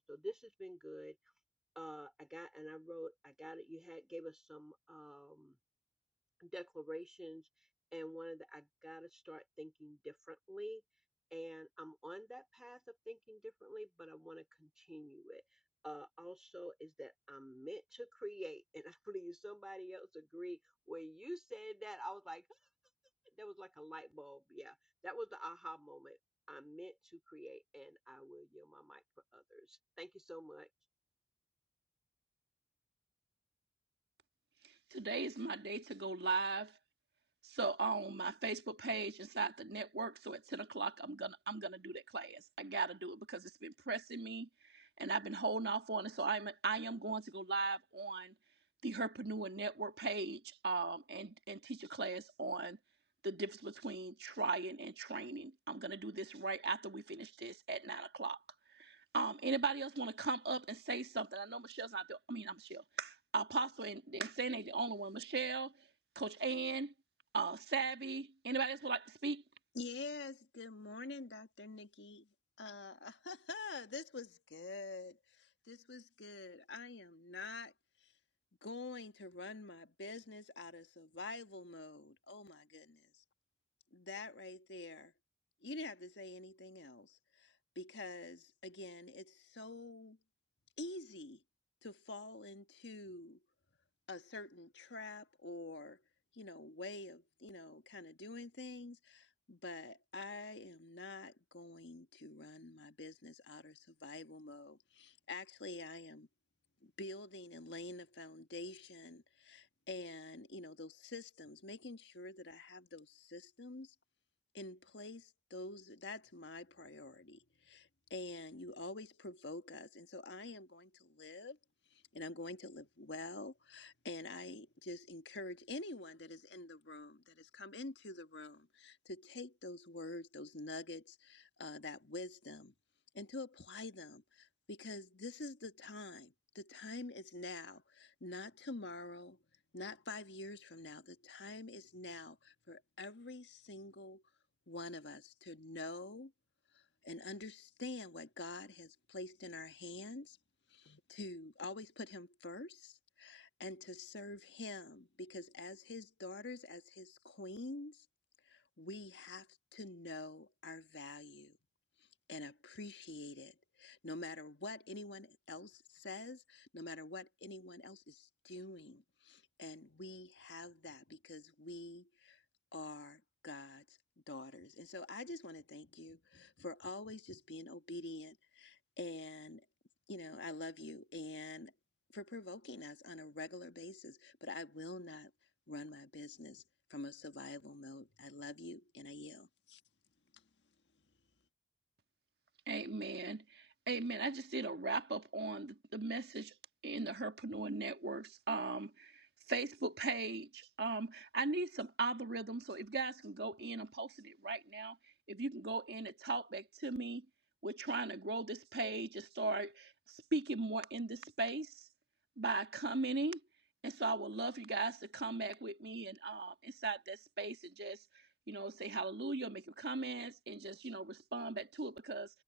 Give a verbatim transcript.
So this has been good. Uh, I got, and I wrote, I got it. You had, gave us some, um, declarations, and one of the, I got to start thinking differently. And I'm on that path of thinking differently, but I want to continue it. Uh, also is that I'm meant to create, and I believe somebody else agreed. When you said that, I was like, that was like a light bulb. Yeah, that was the aha moment. I'm meant to create, and I will yield my mic for others. Thank you so much. Today is my day to go live. So on my Facebook page inside the network, so at ten o'clock, I'm gonna I'm gonna do that class. I gotta do it because it's been pressing me, and I've been holding off on it. So I'm I am going to go live on the Herpreneur Network page, um, and and teach a class on the difference between trying and training. I'm gonna do this right after we finish this at nine o'clock. Um, anybody else want to come up and say something? I know Michelle's not the. I mean, I'm Michelle. Apostle and, and Sandy ain't the only one. Michelle, Coach Ann, uh, Savvy. Anybody else would like to speak? Yes, good morning, Doctor Nikki. Uh, this was good. This was good. I am not going to run my business out of survival mode. Oh my goodness. That right there. You didn't have to say anything else because, again, it's so easy to fall into a certain trap or, you know, way of, you know, kind of doing things. But I am not going to run my business out of survival mode. Actually, I am building and laying the foundation and, you know, those systems, making sure that I have those systems in place. Those, that's my priority. And you always provoke us. And so I am going to live, and I'm going to live well. And I just encourage anyone that is in the room, that has come into the room, to take those words, those nuggets, uh, that wisdom, and to apply them. Because this is the time. The time is now, not tomorrow, not five years from now. The time is now for every single one of us to know and understand what God has placed in our hands, to always put him first and to serve him, because as his daughters, as his queens, we have to know our value and appreciate it. No matter what anyone else says, no matter what anyone else is doing. And we have that because we are God's daughters. And so I just want to thank you for always just being obedient. And, you know, I love you, and for provoking us on a regular basis. But I will not run my business from a survival mode. I love you, and I yield. Amen. Amen. I just did a wrap up on the, the message in the Herpreneur Network's um, Facebook page. Um, I need some algorithms, so if you guys can go in, I'm posting it right now. If you can go in and talk back to me, we're trying to grow this page and start speaking more in this space by commenting. And so I would love you guys to come back with me and um, inside that space and just, you know, say hallelujah, make your comments, and just, you know, respond back to it, because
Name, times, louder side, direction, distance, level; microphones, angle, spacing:
voice 1, 0.1-1.2 1.7-5.6 6.4-7.5 7.9-10.8 11.3-20.6 20.9-22.6 23.4-24.8 25.0-26.2 26.5-29.0 29.3-30.7, equal, 5° right, 3.5 m, -49 dB
voice 2, 34.9-36.7 37.4-48.3 48.8-52.8 53.2-58.4 58.8-65.7 66.1-66.9 67.3-69.4 192.7-196.5 196.8-205.0 205.3-207.2 207.6-211.9 212.4-213.4 213.8-218.0 218.5-222.3, right 3 dB, 65° right, 1.5 m, -38 dB
voice 3, 69.7-72.3 72.6-77.7 78.0-78.1 78.6-83.2 83.9-85.1 85.6-90.2 90.8-91.4 91.8-93.4 94.1-96.0 96.3-106.3 106.8-113.9 114.5-121.6 121.9-132.7 133.1-139.4 139.7-144.2 144.7-146.3 146.7-150.4 150.7-158.0 158.5-161.6 162.3-172.4 172.7-174.0 174.3-179.6 180.1-181.7 182.1-185.3 185.7-186.6 186.9-189.8 190.3-190.4, left 2 dB, 85° left, 1.5 m, -47 dB
head